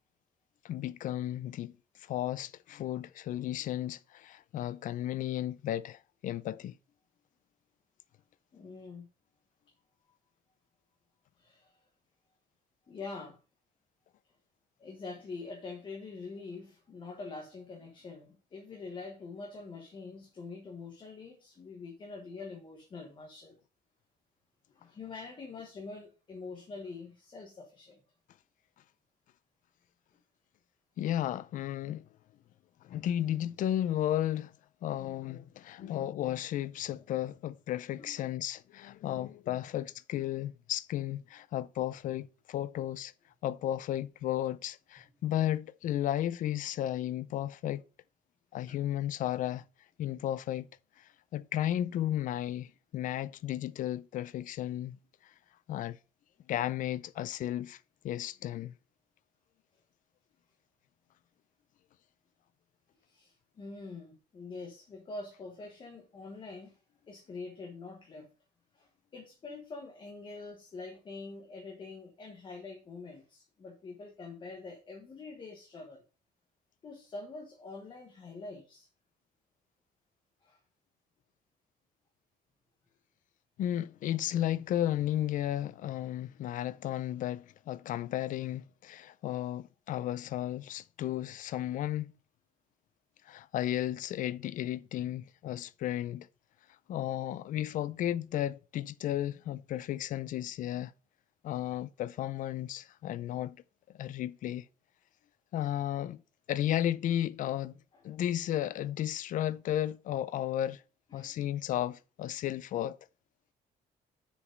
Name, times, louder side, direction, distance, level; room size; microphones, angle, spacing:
voice 1, 0.6-1.7 2.1-6.8 31.0-32.1 32.8-34.5 34.8-43.1 43.4-47.8 48.5-49.6 50.0-50.7 51.0-55.0 55.7-56.0 56.5-57.8 58.0-58.7 83.6-92.1 93.3-96.3 96.9-100.9 101.4-103.6 104.0-104.7 105.5-106.2 106.5-107.7 108.0-110.8 111.1-113.0, left 12 dB, 50° left, 0.4 m, -34 dB
voice 2, 8.5-9.1 11.4-11.8 12.9-13.4 14.8-23.6 24.7-28.0 35.8-36.0 38.0-38.2 48.7-48.8 63.0-66.8 67.1-68.3 68.7-76.0 76.8-78.9 80.4-80.6 107.9-108.0 111.1-111.5, left 3 dB, 30° left, 1.2 m, -45 dB
6.8 x 5.1 x 5.1 m
cardioid pair, 180°, 17 cm